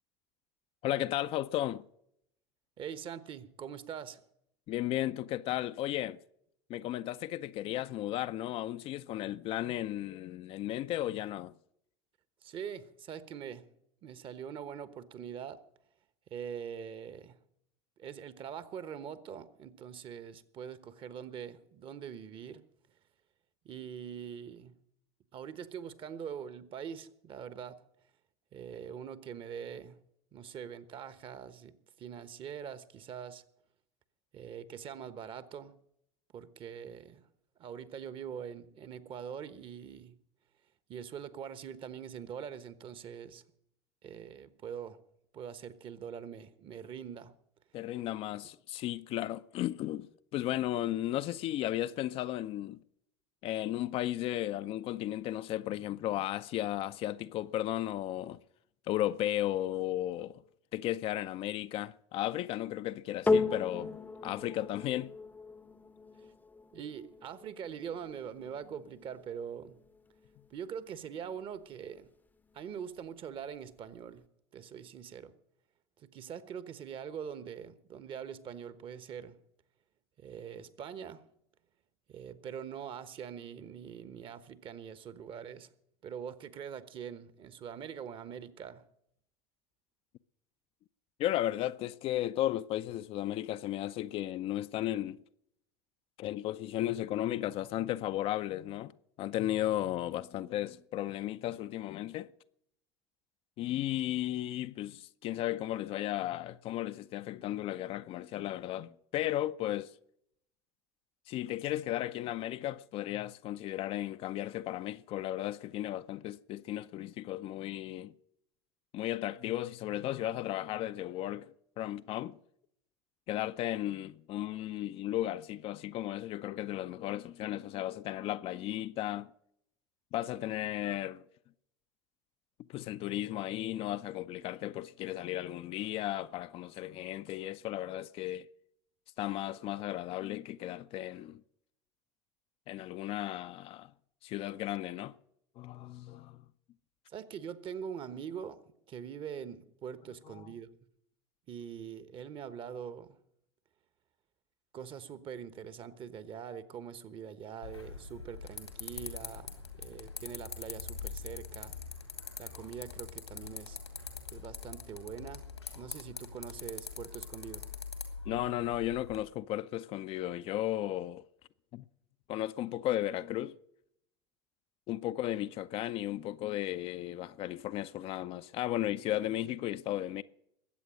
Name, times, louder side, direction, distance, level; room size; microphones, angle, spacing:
voice 1, 0.8-1.8 4.7-6.2 6.7-11.5 47.7-52.8 53.4-58.4 58.9-60.4 60.7-65.1 91.2-95.2 96.2-98.9 99.2-102.3 103.6-109.9 111.3-118.1 118.9-122.4 123.3-129.3 130.1-131.2 132.7-138.5 139.2-141.4 142.7-143.9 144.2-145.1 145.6-146.4 150.3-150.5 168.3-171.2 171.7-171.8 172.3-173.6 174.9-180.2, left 14 dB, 45° left, 0.5 m, -35 dB
voice 2, 2.8-4.2 12.4-13.7 14.0-15.6 16.3-17.4 18.0-22.6 23.6-24.7 25.3-27.8 28.5-30.0 30.3-31.7 32.0-33.4 34.3-35.7 36.3-37.3 37.6-40.1 40.9-43.4 44.0-45.0 45.3-47.3 66.7-69.8 70.5-72.1 72.5-74.2 74.5-75.3 76.0-79.4 80.2-81.2 82.1-85.7 86.0-88.8 147.1-148.6 148.9-150.7 151.5-153.2 154.7-161.8 162.4-163.8 164.3-165.5 165.7-167.7, right 8 dB, 40° right, 1.2 m, -43 dB
sound 1, 63.3-71.8 72.5-72.6, left 4 dB, 10° left, 0.8 m, -36 dB
sound 2, 157.6-169.2, left 5 dB, 90° left, 2.1 m, -43 dB
21.0 x 8.3 x 6.4 m
figure-of-eight pair, 75°, 14 cm